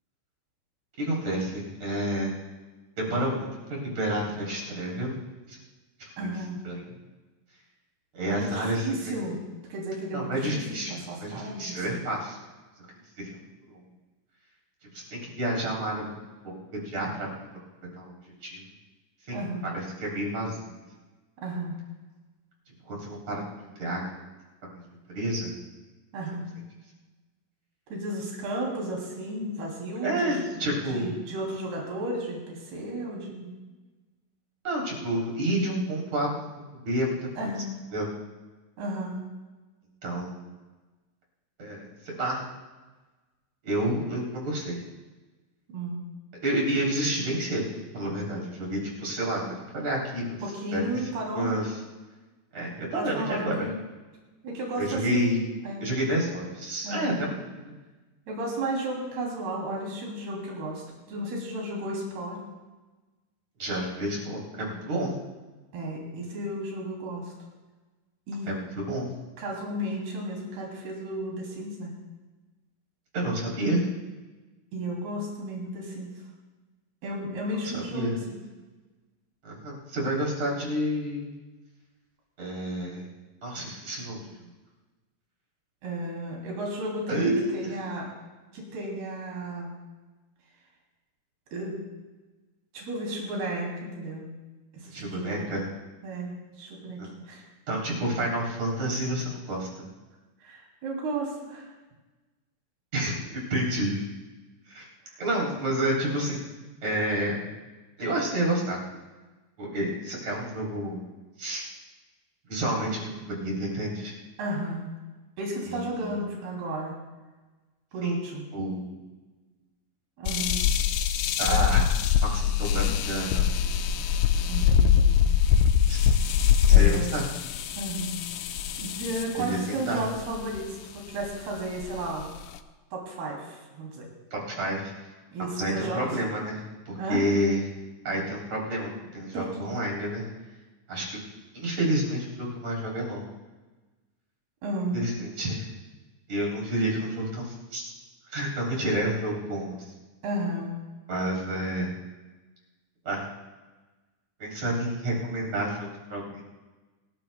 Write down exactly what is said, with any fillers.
O que acontece? É, demora muito pra liberar a Fast Travel. Isso é muito Aham. estranho. Aí É as áreas secretas. difícil? Quer dizer que Não, não é depois eles ficam difícil. só as Não é difícil, é paradas? fácil. Mas eu quero dizer que é muito longo. Tipo, você tem que viajar uma área muito longa de A pra B pra completar um objetivo. Sim, Aham, parece que é bem vazio, assim. aham, Tipo, quando você compara com G T A, que tem muito com a mesma empresa, você não aham. sente assim. Tu diz os campos assim, vazio, de, É, tipo, de, de outros jogadores, de N P C, ou de. não, tipo, ir de um ponto A para um ponto B é muita coisa, Aham, entendeu? aham, Então, é, sei lá, eu, eu não gostei. hum. Eu, e eu desisti bem cedo, pra falar a verdade. Eu joguei, tipo, sei lá, eu vou olhar aqui Um nos pouquinho e dez parou. umas. É, eu tô Pode olhando aqui falar. agora. É que eu Eu gosto assim. joguei. É, Eu joguei dez horas. É, até aham. pouco. Eu gosto mais de jogo casual, olha o estilo de jogo que eu gosto. Eu não sei se tu já jogou Spore. Já joguei Spore. É muito bom. É, esse é o jogo eu gosto. É E muito bom. casualmente é o mesmo cara que fez o The Sims, né? Eu não sabia. E eu gosto também do The Sims. É o, é o meu Não estilo de jogo, sabia. assim. Aham. Você vai gostar de. é, Nossa, esqueci o nome do jogo. É, eu gosto de jogo também que tenha, que tenha, eh, tipo, vestir boneca, entendeu? Esse De tipo de jogo. boneca? É, vestir bonequinho. Então, tipo, Final Fantasy você não gosta. Eu gosto. Entendi. Não, mas é tipo assim. é, Eu acho que você ia gostar. O- ele- É um jogo visualmente muito bonito, entende? Aham. É isso que tu tá jogando E. agora, por Sim, último. o. Aham. Ah, nossa, tô dando grana. Entendi. Você ia É, gostar? aham. De, Você quais os devia teus tentar. jogos favoritos? Se tu tivesse que fazer, sei lá, top cinco, vamos dizer. Top cinco. Ah, mas Isso, aí tem teus um jogos? problema, né? Hã? Porque. Aí tem um problema, porque tem os Por jogos quê? online, né? Acho que, infelizmente, o jogo que eu mais jogo é LoL. Hum. Infelizmente. E eu não diria que é um jogo tão. Não, mentira, é um jogo bom, assim. Aham. Mas, é. Ah, pensando em recomendar jogos pra alguém.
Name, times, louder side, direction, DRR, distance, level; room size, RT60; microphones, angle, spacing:
voice 1, 1.0-2.3 3.0-5.1 5.5-5.6 6.0-6.3 6.6-7.0 8.1-8.8 10.1-12.4 13.2-13.8 14.9-16.2 16.4-17.5 18.0-18.1 18.4-18.6 19.3-20.8 22.9-24.2 25.1-25.6 30.0-31.1 34.6-37.5 37.9-38.1 40.0-40.5 41.6-42.4 43.6-44.8 46.4-47.7 47.9-50.4 50.7-50.8 51.3-51.8 52.5-53.7 54.8-57.7 63.6-65.1 68.5-69.1 73.1-73.9 77.7-78.1 79.4-81.3 82.4-83.0 83.4-84.2 87.1-87.7 94.9-95.7 97.0-97.1 97.7-99.7 102.9-104.1 104.7-104.9 105.2-106.5 106.8-107.5 108.0-108.8 109.6-111.0 111.4-111.7 112.5-114.1 115.7-116.2 118.0-118.2 118.5-119.0 121.4-121.9 122.2-123.6 125.7-126.0 126.8-127.3 129.5-130.0 134.3-134.9 135.4-137.6 138.0-140.3 140.9-141.2 141.5-143.2 144.9-145.7 146.3-147.9 148.3-149.8 151.1-151.9 153.0-153.2 154.4-156.4, right 1 dB, 50° right, -3 dB, 4.4 m, -29 dB
voice 2, 6.2-6.6 8.3-9.4 9.7-12.0 19.3-19.7 21.4-21.8 26.1-26.5 27.9-30.5 30.8-33.5 37.4-37.6 38.8-39.2 45.7-46.1 50.4-51.6 52.9-53.8 54.4-55.4 55.6-55.8 56.8-57.2 58.3-60.8 61.1-62.4 65.7-67.3 68.3-68.5 69.4-71.9 74.7-76.1 77.0-78.2 85.8-88.1 88.5-89.7 91.5-91.8 92.7-94.3 94.7-95.5 96.0-97.5 100.4-101.7 105.1-105.2 114.4-114.9 115.4-116.9 117.9-118.5 120.2-120.6 124.5-125.2 126.7-127.2 127.8-128.2 128.7-130.7 130.9-132.3 132.9-134.1 135.3-136.0 137.0-137.2 139.3-139.5 144.6-145.0 150.2-150.8, right 1 dB, 90° right, -2 dB, 4.9 m, -33 dB
sound 1, 120.3-129.4 130.2-130.6 131.2-131.3 131.8-132.6, left 9 dB, 90° left, 2.6 m, -23 dB
25.5 x 14.0 x 2.2 m, 1.2 s
omnidirectional pair, 4.4 m